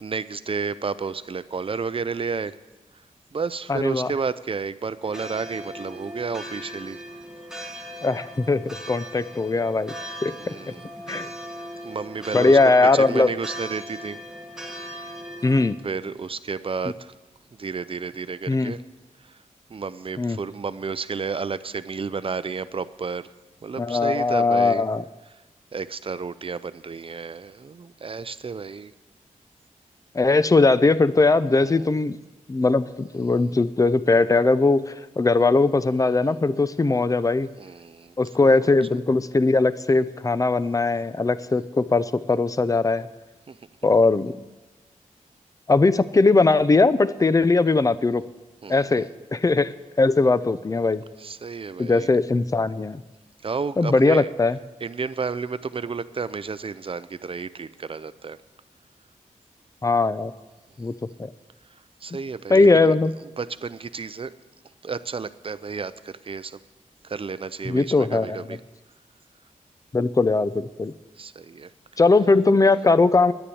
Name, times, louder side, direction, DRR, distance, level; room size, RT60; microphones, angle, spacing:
voice 1, 0.0-2.5 3.3-7.0 10.4-10.8 11.8-12.6 12.9-14.2 15.8-17.1 17.6-18.8 19.2-19.4 19.7-23.3 23.6-24.8 25.7-28.9 31.6-31.8 37.6-38.7 43.5-43.6 48.6-49.1 51.2-52.1 53.4-54.3 54.8-58.4 60.8-60.9 62.0-62.9 63.4-64.3 64.8-66.6 67.0-68.6 71.2-71.7, right 5 dB, 40° right, 15 dB, 0.5 m, -31 dB
voice 2, 3.7-4.1 8.0-9.9 10.2-10.5 11.1-11.3 12.3-13.3 15.4-15.8 18.5-18.7 20.2-20.4 23.8-25.0 30.1-32.2 32.5-37.5 38.2-43.1 43.8-44.3 45.7-48.2 48.7-49.1 49.3-51.0 51.8-53.0 53.8-54.6 59.8-60.3 60.8-60.9 61.2-61.3 62.5-63.1 67.6-68.6 69.9-70.9 72.0-73.3, left 3 dB, 25° left, 15 dB, 0.5 m, -20 dB
sound 1, 5.0-15.7, equal, 5° right, 1.3 m, -38 dB
10.0 x 9.9 x 8.6 m, 1.1 s
wide cardioid pair, 85°, 14 cm